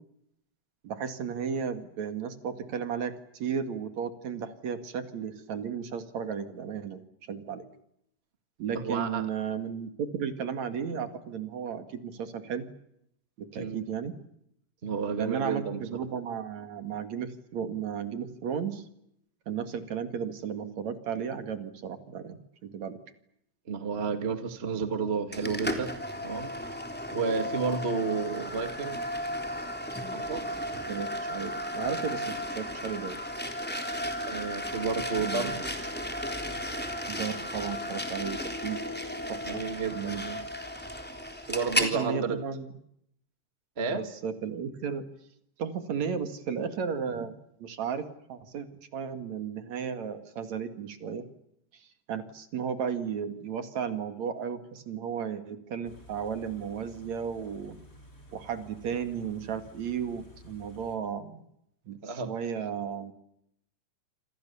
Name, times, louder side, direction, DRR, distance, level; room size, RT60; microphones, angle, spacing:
voice 1, 0.8-7.0 7.3-7.6 8.6-12.7 13.4-14.1 15.2-18.9 19.5-23.0 30.9-32.2 32.5-33.2 35.2-35.6 37.1-38.8 39.3-39.6 39.9-40.4 41.8-42.7 43.9-45.0 45.6-47.3 47.6-48.7 48.9-51.2 51.7-57.8 58.3-61.4 61.9-63.1, right 7 dB, 60° right, 9 dB, 3.2 m, -34 dB
voice 2, 8.8-9.2 13.6-13.8 14.8-15.8 23.7-25.9 26.2-26.5 27.1-29.0 30.1-30.4 34.3-35.5 39.4-40.2 41.5-42.4 43.8-44.0 62.0-62.3, right 5 dB, 25° right, 8 dB, 1.6 m, -31 dB
sound 1, 25.3-42.0, equal, 5° left, 3.1 m, -34 dB
Car / Idling, 55.8-61.0, left 2 dB, 25° left, 5.8 m, -53 dB
28.0 x 26.5 x 7.1 m, 0.76 s
omnidirectional pair, 3.8 m